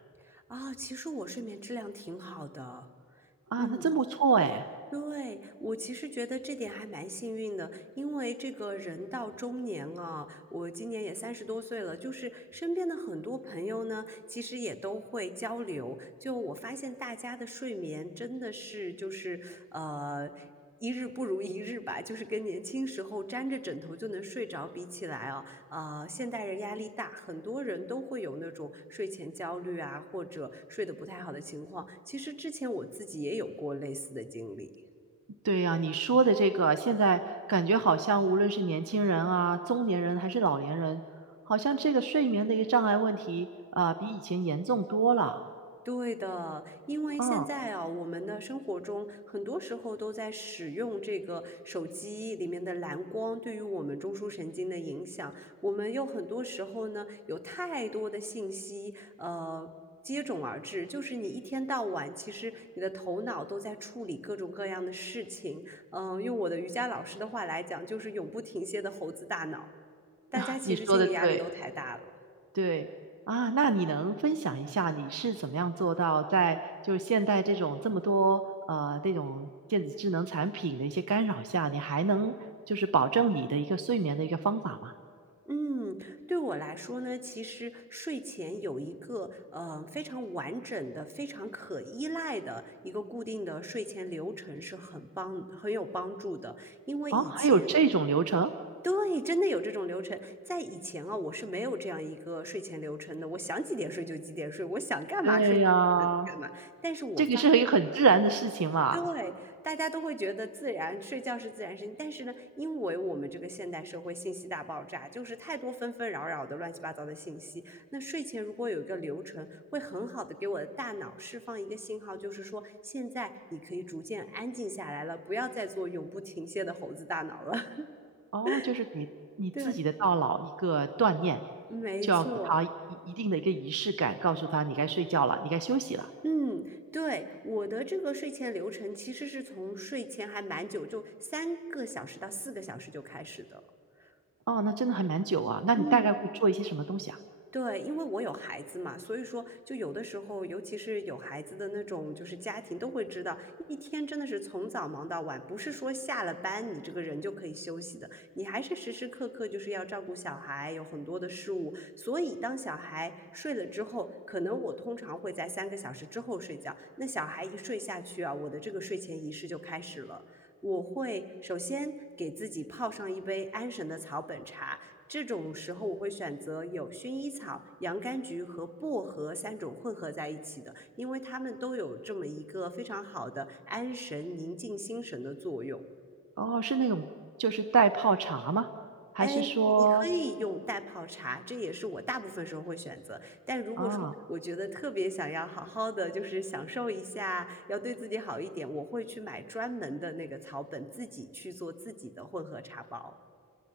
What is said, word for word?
啊，其实我睡眠质量挺好的。啊，那真嗯。不错哎。对，我其实觉得这点还蛮幸运的。因为这个人到中年啊，我今年也三十多岁了，就是身边的很多朋友呢，其实也都会交流。就我发现大家的睡眠真的是就是，呃，一日不如一日吧，就是跟年轻时候沾着枕头就能睡着比起来啊，呃，现代人压力大，很多人都会有那种睡前焦虑啊，或者睡得不太好的情况。其实之前我自己也有过类似的经历。对呀，你说的这个，现在感觉好像无论是年轻人啊、中年人还是老年人，好像这个睡眠的一个障碍问题，啊，比以前严重多了。对的，因为现嗯。在啊，我们的生活中很多时候都在使用这个手机里面的蓝光，对于我们中枢神经的影响。我们有很多时候呢，有太多的信息，呃，接踵而至，就是你一天到晚，其实你的头脑都在处理各种各样的事情。呃，用我的瑜伽老师的话来讲，就是永不停歇的猴子大脑，大家其实你说心理压力都的对。太大了。对，啊，那你能分享一下你是怎么样做到在就现代这种这么多，呃，这种电子智能产品的一些干扰下，你还能就是保证你的一个睡眠的一个方法吗？嗯，对我来说呢，其实睡前有一个，呃，非常完整的、非常可依赖的一个固定的睡前流程是很帮很有帮助的。因为哦，还有以前这种流程？对，真的有这种流程。在以前啊，我是没有这样一个睡前流程的，我想几点睡就几点睡，我想干嘛睡对呀，干嘛。但是我这个是一个发现很自然的事情嘛。对，大家都会觉得自然睡觉是自然事情。但是呢，因为我们这个现代社会信息大爆炸，就是太多纷纷扰扰的乱七八糟的信息，那睡前如果有一个流程，会很好地给我的大脑释放一个信号，就是说现在你可以逐渐安静下来了，不要再做永不停歇的猴子大脑了。哦，就是给你自己对。的大脑一个锻炼，没就要给它一错。一定的一个仪式感，告诉它你该睡觉了，你该休息了。嗯，对，我的这个睡前流程其实是从睡前还蛮久，就三个小时到四个小时就开始的。哦，那真的还蛮久啊，那你大概嗯。会做一些什么东西啊？对，因为我有孩子嘛，所以说就有的时候，尤其是有孩子的那种就是家庭都会知道，一天真的是从早忙到晚，不是说下了班，你这个人就可以休息的。你还是时时刻刻就是要照顾小孩，有很多的事务。所以当小孩睡了之后，可能我通常会在三个小时之后睡觉，那小孩一睡下去啊，我的这个睡前仪式就开始了。我会首先给自己泡上一杯安神的草本茶，这种时候我会选择有薰衣草、洋甘菊和薄荷三种混合在一起的，因为它们都有这么一个非常好的安神、宁静心神的作用。哦，是那种就是代泡茶吗？还是哎，你可说以用代泡茶，这也是我大部分时候会选择。但如果说啊。我觉得特别想要好好地就是享受一下，要对自己好一点，我会去买专门的那个草本，自己去做自己的混合茶包。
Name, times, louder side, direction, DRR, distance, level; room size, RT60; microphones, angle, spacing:
voice 1, 0.2-2.9 3.6-3.9 4.9-20.5 20.8-34.7 45.8-59.7 60.0-69.7 70.3-72.1 85.5-97.8 98.8-105.6 105.9-107.5 108.9-127.9 128.4-128.7 129.5-129.8 131.7-132.5 136.2-143.6 144.0-144.1 145.7-146.1 147.5-185.8 189.2-203.1, equal, 10° right, 8 dB, 1.1 m, -37 dB
voice 2, 3.5-4.6 35.4-41.0 41.5-43.5 43.8-45.4 47.2-47.5 70.3-71.4 72.5-72.9 73.3-78.4 78.7-82.3 82.7-84.9 97.1-98.5 105.2-106.3 107.2-109.0 128.3-129.0 129.4-131.4 132.0-132.7 133.0-136.1 144.5-146.1 146.4-147.2 186.4-187.0 187.4-188.7 189.1-190.1 193.8-194.1, right 4 dB, 80° right, 12 dB, 0.7 m, -27 dB
30.0 x 15.5 x 9.6 m, 2.3 s
head